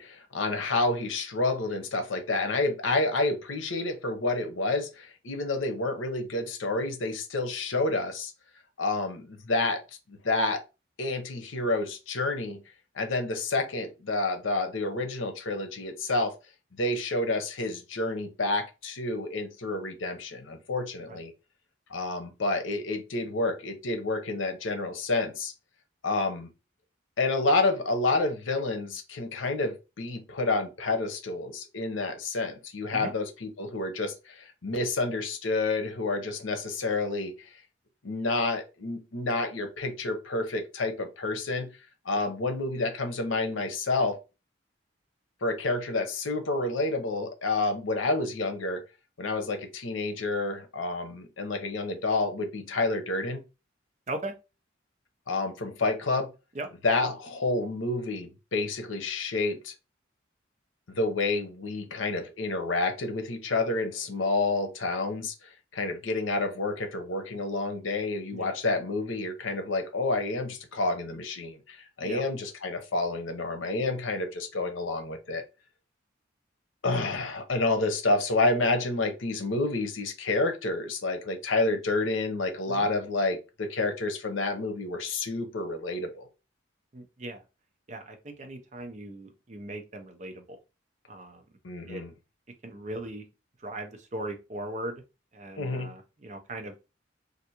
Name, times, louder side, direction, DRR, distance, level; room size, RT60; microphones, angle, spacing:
voice 1, 0.0-8.3 8.8-9.8 10.1-10.6 11.0-12.6 13.0-16.3 16.7-21.3 21.9-25.5 26.0-26.5 27.2-37.3 38.0-41.7 42.1-44.2 45.4-48.8 49.2-53.4 55.3-56.3 56.8-59.7 60.9-65.3 65.7-75.4 76.8-86.3 91.6-92.1 95.6-95.9, left 2 dB, 80° left, 6 dB, 0.8 m, -29 dB
voice 2, 86.9-87.4 87.9-90.6 91.1-91.4 91.9-92.0 92.6-93.2 93.6-95.0 95.3-96.7, right 1 dB, 35° right, 6 dB, 0.5 m, -38 dB
3.4 x 2.5 x 2.8 m, 0.28 s
head